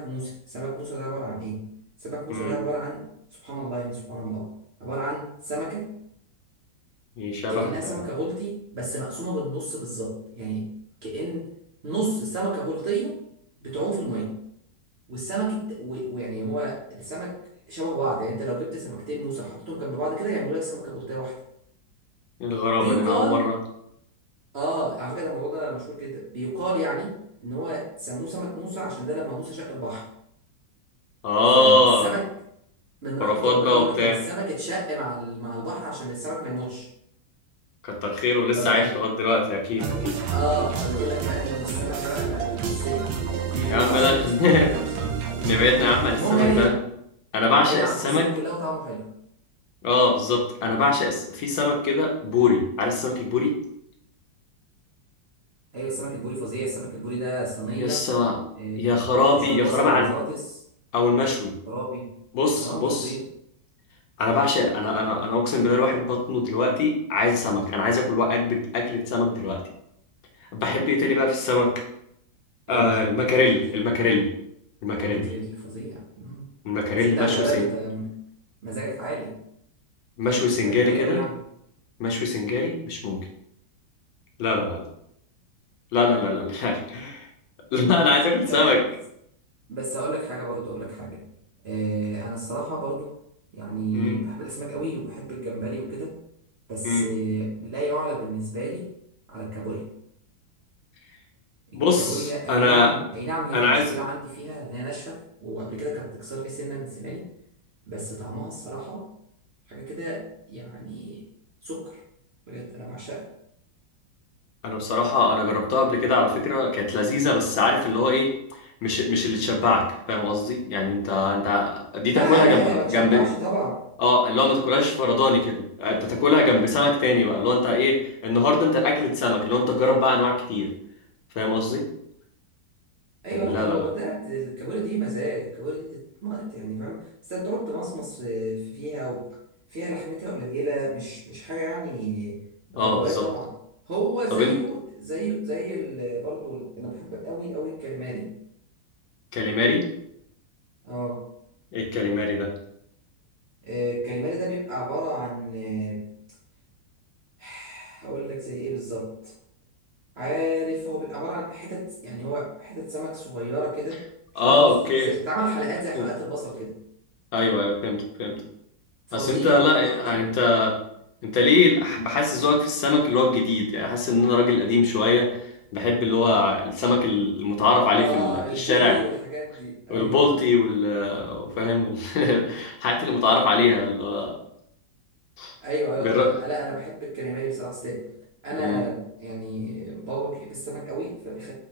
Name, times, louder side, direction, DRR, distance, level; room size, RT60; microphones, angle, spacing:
voice 1, 0.0-1.6 2.0-3.0 3.4-4.5 4.8-5.9 7.5-10.7 11.0-11.5 11.8-13.1 13.6-14.3 15.1-17.4 17.7-21.4 22.8-23.5 24.5-27.1 27.4-30.0 31.5-32.3 33.0-36.9 38.5-39.0 40.3-43.1 43.5-45.1 46.2-46.7 47.6-49.1 55.7-58.1 58.6-58.9 59.3-60.6 61.7-62.1 62.6-63.3 72.7-73.0 73.6-73.7 75.0-76.5 77.0-78.1 78.6-79.4 80.6-81.4 88.4-88.7 89.7-91.2 91.6-93.1 93.5-96.1 96.7-98.9 99.3-99.9 101.9-107.2 107.9-109.0 109.7-111.2 111.6-112.0 112.5-113.3 122.1-123.8 133.2-137.0 137.3-139.2 139.7-142.4 142.7-143.5 143.9-148.3 150.8-151.2 153.6-156.0 157.4-159.3 160.2-164.0 164.3-166.7 169.1-170.2 178.0-180.4 185.6-188.0 188.4-191.5, right 1 dB, 50° right, -4 dB, 0.8 m, -30 dB
voice 2, 7.2-8.0 22.4-23.5 31.2-32.1 33.2-34.2 37.8-40.2 43.7-44.7 45.4-46.7 47.3-48.3 49.8-53.5 57.8-58.4 58.8-60.1 60.9-61.5 62.3-63.1 64.2-69.6 70.5-71.8 72.7-74.3 74.8-75.3 76.6-77.7 80.2-81.2 82.0-83.2 84.4-84.8 85.9-87.3 87.7-88.8 93.9-94.2 96.8-97.1 101.7-102.9 103.5-103.9 114.6-118.3 118.8-123.3 124.0-130.7 131.4-131.8 133.3-133.8 142.8-143.3 144.3-144.5 149.3-149.8 151.7-152.5 164.4-165.1 165.9-166.1 167.3-168.4 169.1-170.8 171.2-175.4 175.7-179.0 179.9-184.4 185.4-185.5 186.0-186.3 188.6-188.8, left 3 dB, 80° left, 2 dB, 1.6 m, -22 dB
sound 1, 39.8-46.7, right 6 dB, 85° right, 1.4 m, -29 dB
4.2 x 3.7 x 2.9 m, 0.73 s
omnidirectional pair, 2.1 m